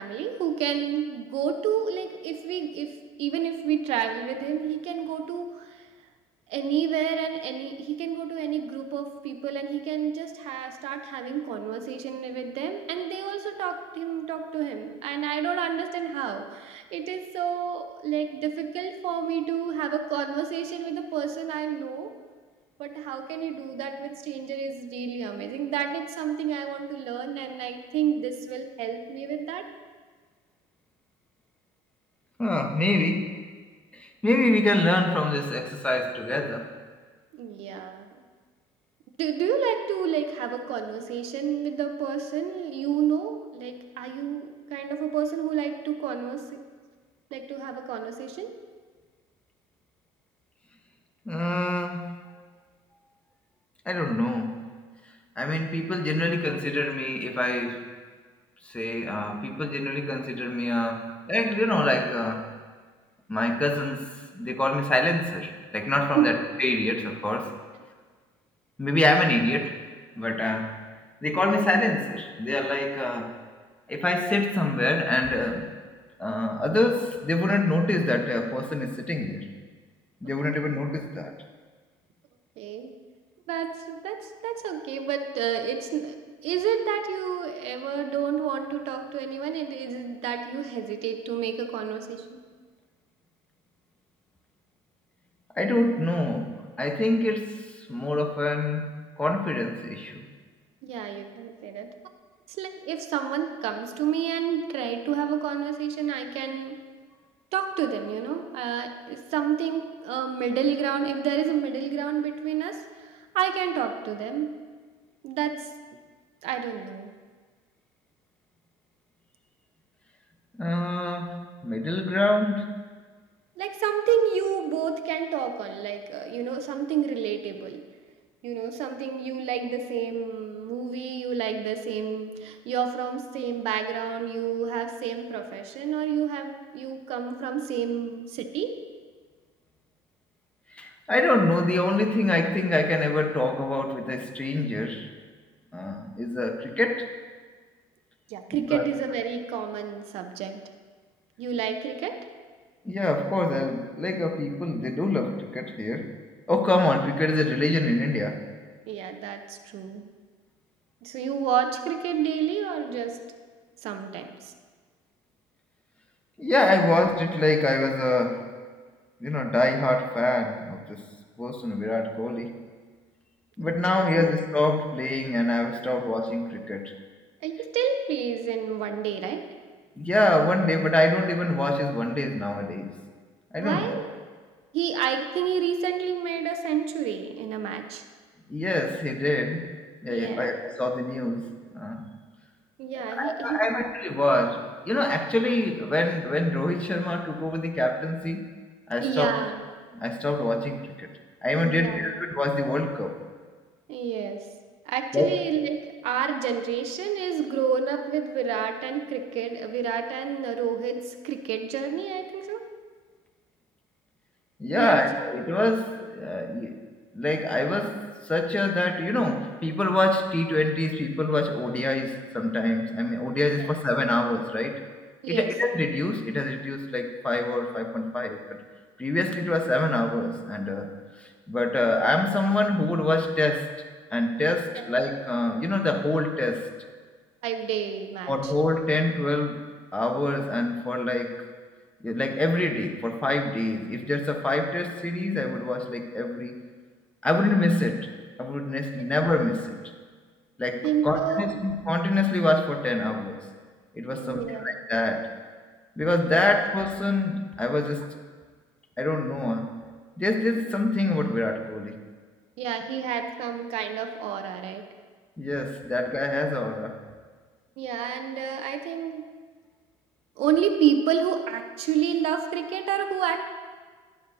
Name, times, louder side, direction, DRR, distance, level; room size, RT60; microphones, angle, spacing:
voice 1, 0.0-5.8 6.5-22.1 22.8-29.6 37.4-38.1 39.2-46.6 47.3-48.5 61.1-61.2 66.1-66.3 80.8-80.9 82.6-82.9 83.5-86.2 86.4-92.4 100.8-101.9 102.6-106.8 107.5-114.5 115.2-115.7 116.4-117.1 123.6-127.8 128.4-138.8 148.3-150.6 151.4-152.2 158.9-160.1 161.0-163.2 163.8-164.5 173.9-174.1 175.7-175.8 177.4-179.4 183.6-184.1 184.7-188.0 190.1-190.6 192.8-193.7 199.0-199.6 201.6-202.2 203.9-204.4 204.8-212.6 214.7-215.0 223.6-223.7 225.2-225.5 234.7-234.9 237.4-238.5 249.0-249.1 250.8-251.6 254.1-254.7 256.2-256.5 262.6-264.8 267.8-269.3 270.4-273.4, right 8 dB, 70° right, 6 dB, 0.8 m, -29 dB
voice 2, 32.4-33.3 33.9-36.7 51.3-52.1 53.8-54.7 55.4-57.8 58.6-62.5 63.3-64.0 64.3-67.5 68.8-69.7 70.2-70.7 71.2-73.4 73.9-75.7 76.2-79.5 80.2-81.3 95.6-98.9 99.2-100.3 120.6-121.4 121.6-122.7 140.8-145.1 145.7-147.1 148.6-148.8 152.8-156.1 156.5-158.4 166.4-168.5 169.2-171.0 171.4-172.6 173.6-176.9 180.0-182.9 183.5-184.0 188.5-189.7 190.0-192.1 193.1-198.5 198.9-199.3 199.9-201.1 201.4-203.2 205.1-205.3 214.6-216.7 217.1-224.8 225.3-228.6 229.0-230.9 231.2-233.7 234.1-236.7 238.3-239.6 239.9-241.4 242.0-246.6 247.2-248.1 248.4-249.8 250.6-253.4 253.9-255.3 256.0-258.1 259.0-259.8 260.2-262.0 265.4-266.9, left 1 dB, 10° left, 4 dB, 1.1 m, -26 dB
12.0 x 10.5 x 2.8 m, 1.5 s
cardioid pair, 110°, 11 cm